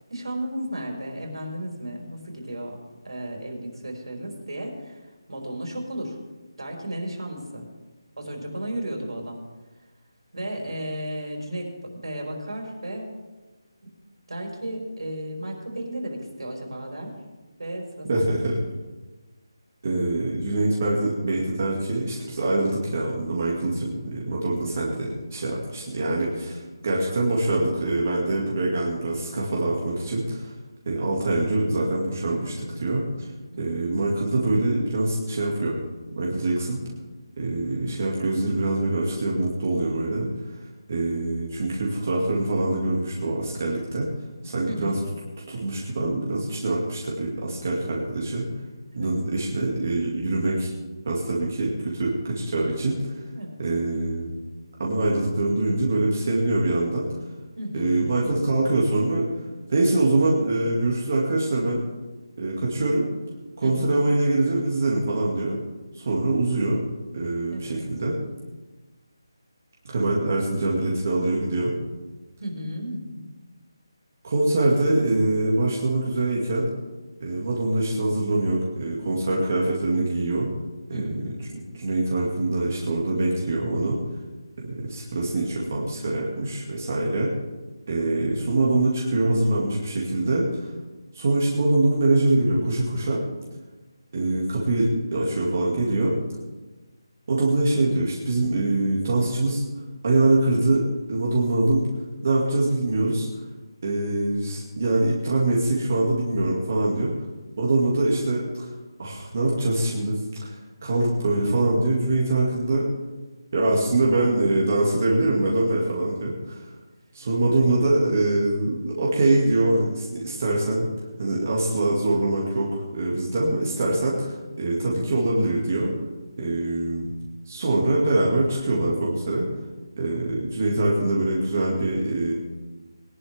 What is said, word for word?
nişanlınız nerede, evlendiniz mi, nasıl gidiyor e, evlilik süreçleriniz diye Madonna şok olur. Der ki ne nişanlısı? Az önce bana yürüyordu bu adam. Ve e, Cüneyt Bey'e bakar ve der ki e, Michael Bey ne demek istiyor acaba der. Ve sıra sende. Ee, Cüneyt Ferdi Bey de der ki işte biz ayrıldık ya onunla Michael'cığım Madonna sen de şey yapmıştın yani gerçekten boşandık. Ee, ben de buraya geldim biraz kafa dağıtmak için. E, altı ay önce zaten boşanmıştık diyor. E, Michael da böyle biraz şey yapıyor. Michael Jackson e, şey yapıyor gözleri biraz böyle açılıyor mutlu oluyor böyle. E, çünkü fotoğraflarını falan da görmüştü o askerlikte. Sanki biraz tut- tutulmuş gibi ama biraz içine atmış tabii askerlik arkadaşı. Bunun eşine e, yürümek biraz tabii ki kötü kaçacağı için. E, Evet. ama ayrılıklarını duyunca böyle bir seviniyor bir yandan. Hı E, hı. Michael kalkıyor sonra. Neyse o zaman e, görüşürüz arkadaşlar ben e, kaçıyorum. Hı hı. Konsere ama yine geleceğim izlerim falan diyor. Sonra uzuyor e, bir Evet. şekilde. Hemen Erzincan biletini alıyor gidiyor. Hı hı. Konserde e, başlamak üzereyken e, Madonna işte hazırlanıyor. E, konser kıyafetlerini giyiyor. E, Hı hı. Cü- Cüneyt Arkın da işte orada bekliyor onu. E, sigarasını içiyor falan, bir sigara yakmış vesaire. E, sonra Madonna çıkıyor hazırlanmış bir şekilde. Sonra işte Madonna'nın menajeri geliyor koşa koşa. E, kapıyı açıyor falan geliyor. Madonna'ya şey diyor işte bizim e, dansçımız ayağını kırdı. E, Madonna Hanım ne yapacağız bilmiyoruz. E, yani iptal mi etsek şu anda bilmiyorum falan diyor. Madonna da işte ah ne yapacağız şimdi kaldık böyle falan diyor. Cüneyt Arkın da ya aslında ben e, dans edebilirim Madonna falan diyor. Sonra Madonna da e, okey diyor istersen hani asla zorlamak yok e, bizden ama istersen e, tabii ki olabilir diyor. E, sonra beraber çıkıyorlar konsere. E, Cüneyt Arkın da böyle güzel bir e,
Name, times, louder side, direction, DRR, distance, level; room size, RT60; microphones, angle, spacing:
voice 1, 0.1-2.8 3.0-6.2 6.6-7.7 8.2-9.4 10.3-13.1 13.8-13.9 14.3-17.1 17.6-18.2 33.5-33.8 44.7-45.0 48.9-49.1 53.3-53.6 57.6-58.3 63.6-64.2 67.5-67.8 72.4-73.2 80.9-81.3 107.2-107.6 117.5-117.7 126.3-126.6, right 1 dB, 80° right, 1 dB, 4.8 m, -34 dB
voice 2, 18.1-18.6 19.8-30.5 30.9-33.3 33.6-35.8 36.2-36.8 37.4-40.3 40.9-44.1 44.4-45.0 45.5-48.5 48.9-50.7 51.0-53.1 53.6-54.3 54.8-57.1 57.7-59.3 59.7-61.8 62.4-63.1 63.6-65.6 65.9-66.8 67.1-68.2 69.8-71.7 74.2-76.7 77.2-80.5 80.9-81.2 81.5-84.0 84.6-87.3 87.9-90.7 91.1-93.2 94.1-96.1 97.3-99.6 100.0-101.8 102.2-103.3 103.8-107.1 107.6-108.7 109.0-110.5 110.8-112.9 113.5-116.6 117.1-120.9 121.2-125.9 126.4-127.1 127.5-129.5 130.0-132.3, right 2 dB, 30° right, -4 dB, 2.3 m, -24 dB
21.5 x 11.0 x 3.6 m, 1.2 s
figure-of-eight pair, 180°, 2 cm